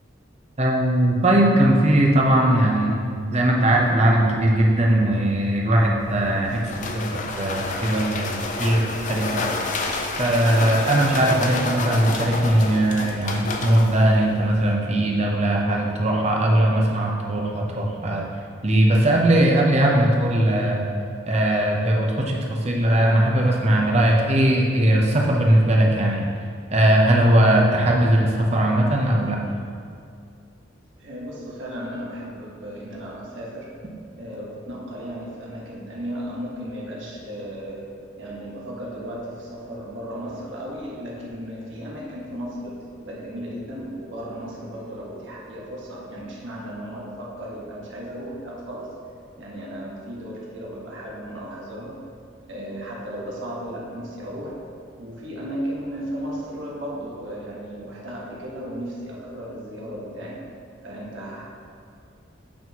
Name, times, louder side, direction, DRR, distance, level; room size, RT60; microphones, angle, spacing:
voice 1, 0.6-7.0 7.3-9.5 10.2-18.3 18.6-20.9 21.3-26.3 26.7-29.4, right 1 dB, 35° right, -1 dB, 0.8 m, -19 dB
sound 1, 6.0-14.7, left 3 dB, 40° left, 0.5 m, -30 dB
voice 2, 31.0-33.7 34.1-49.0 49.4-52.0 52.5-54.6 55.0-60.4 60.8-61.5, equal, 70° right, -4 dB, 1.4 m, -35 dB
8.5 x 5.5 x 3.0 m, 2.3 s
head